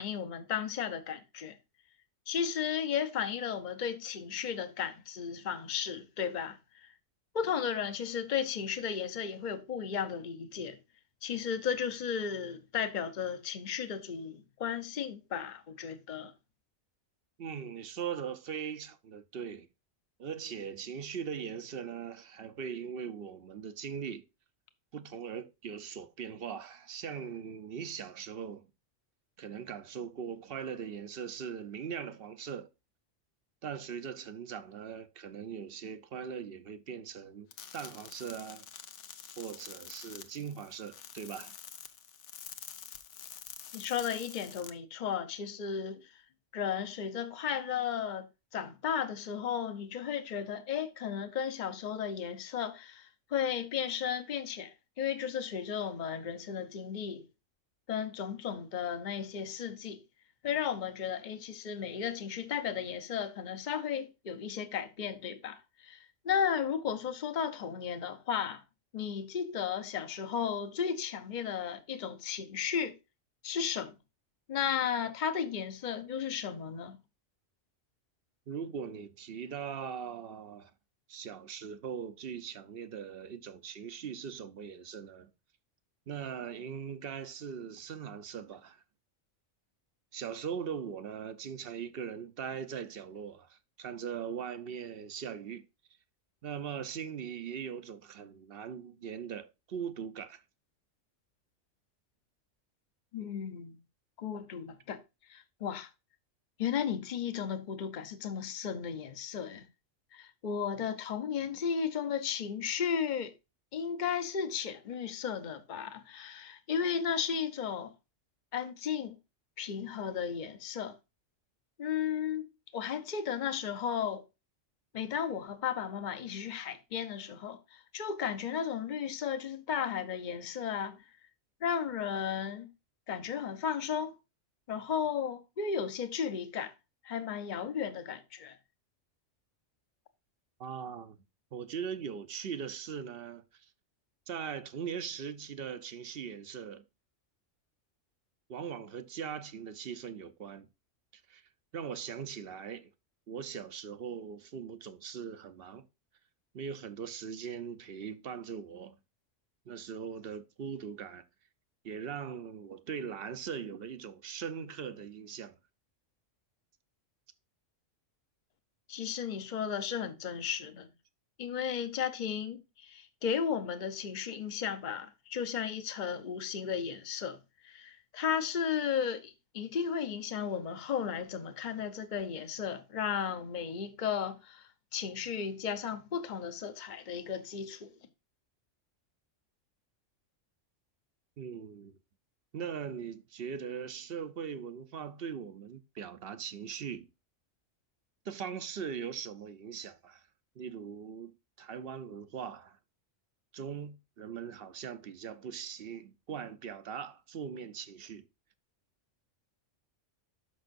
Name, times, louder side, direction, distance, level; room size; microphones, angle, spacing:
voice 1, 0.0-1.6 2.3-6.9 7.3-10.8 11.2-16.3 43.7-46.1 46.5-48.3 48.5-57.2 57.9-60.0 60.4-66.0 66.2-68.6 68.9-72.9 73.4-73.9 74.5-77.0 103.1-103.8 104.2-105.0 105.3-105.9 106.6-109.7 110.1-113.3 113.7-117.9 118.5-119.2 119.6-120.9 121.8-122.5 122.7-124.2 124.9-131.0 131.6-132.7 133.1-134.1 134.7-136.7 137.0-138.6 168.9-170.9 171.4-177.4 177.6-187.9, left 7 dB, 45° left, 0.9 m, -34 dB
voice 2, 17.4-19.7 20.2-24.2 24.9-28.7 29.4-32.7 33.6-38.6 39.4-41.6 78.5-80.7 81.1-85.3 86.1-88.8 90.1-95.6 96.4-100.4 140.6-141.2 141.5-143.4 144.3-146.8 148.5-150.7 151.3-151.4 151.7-152.9 153.3-155.8 156.5-159.0 159.7-161.2 161.8-165.6 191.4-192.0 192.5-197.1 198.2-200.2 200.6-201.3 201.6-202.8 203.5-208.2, right 7 dB, 55° right, 0.8 m, -40 dB
sound 1, 37.5-44.7, left 8 dB, 75° left, 1.1 m, -48 dB
12.5 x 5.4 x 2.5 m
omnidirectional pair, 1.3 m